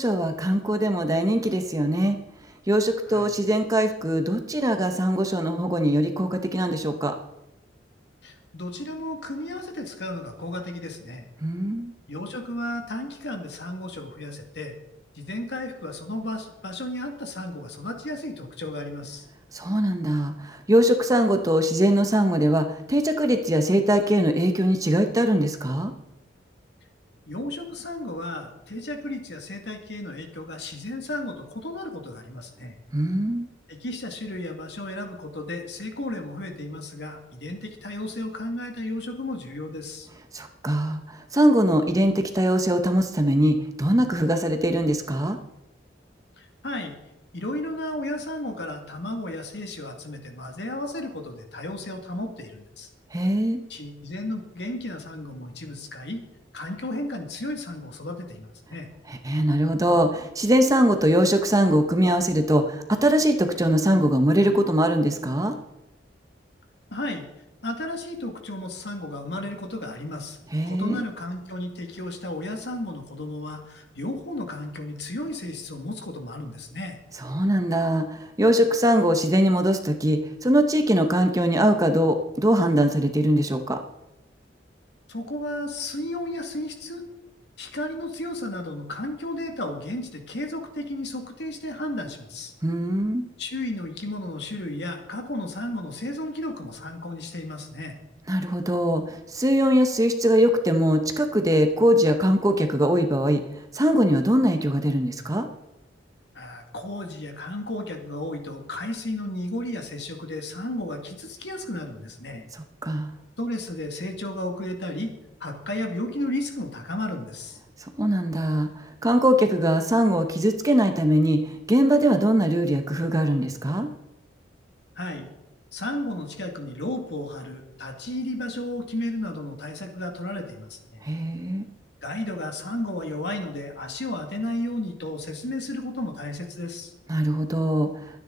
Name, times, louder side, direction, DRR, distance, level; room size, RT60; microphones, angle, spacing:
voice 1, 0.0-2.2 2.7-7.1 11.4-11.9 19.5-25.9 32.9-33.5 40.3-45.4 53.1-53.6 59.1-65.5 70.5-71.0 77.2-83.8 92.6-93.3 98.3-103.4 103.7-105.5 112.5-113.1 117.8-123.9 131.0-131.6 137.1-138.0, equal, 20° right, 7 dB, 1.0 m, -22 dB
voice 2, 8.2-11.2 12.1-14.8 15.1-19.3 27.3-32.7 33.7-40.1 46.4-47.0 47.3-52.9 53.7-56.2 56.5-58.9 66.9-67.3 67.6-70.4 70.6-77.0 85.1-87.0 87.6-92.5 93.4-98.0 106.3-112.4 113.4-115.1 115.4-117.6 125.0-125.3 125.7-130.8 132.0-136.9, left 1 dB, 65° left, 4 dB, 2.2 m, -33 dB
23.0 x 9.7 x 4.0 m, 0.91 s
head